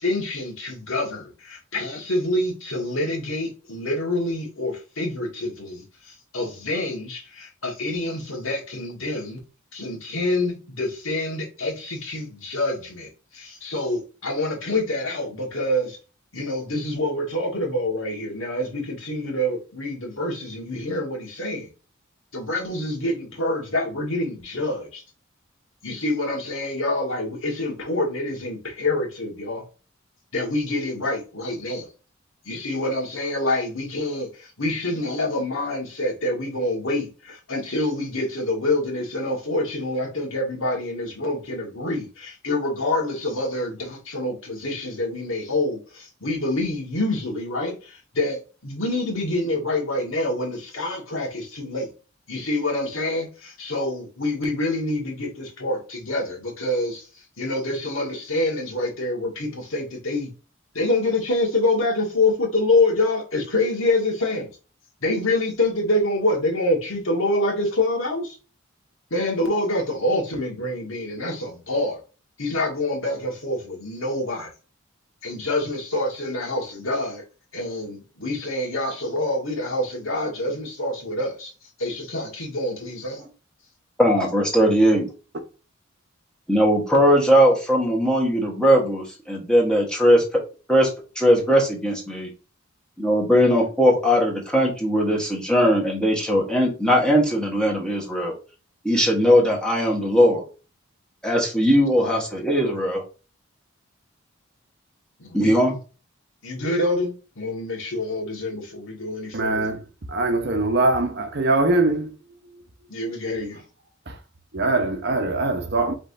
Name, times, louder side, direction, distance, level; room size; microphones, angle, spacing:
voice 1, 0.0-9.4 9.7-16.0 16.3-21.7 22.3-25.0 25.8-29.6 30.3-31.9 32.5-51.9 52.3-57.1 57.4-60.3 60.7-64.5 65.0-68.4 69.1-72.0 72.4-74.5 75.2-77.2 77.5-83.2 102.0-102.1 105.2-105.5 106.4-109.7 112.9-113.6, left 2 dB, 75° left, 1.6 m, -26 dB
voice 2, 84.0-85.1 86.5-90.2 90.7-90.9 91.1-92.3 93.0-98.3 98.8-100.4 101.2-103.0 105.3-105.7, equal, 5° left, 1.2 m, -19 dB
voice 3, 109.3-109.8 110.1-112.1 114.1-114.2 114.5-115.9, right 2 dB, 50° right, 0.9 m, -22 dB
5.2 x 3.4 x 2.6 m
head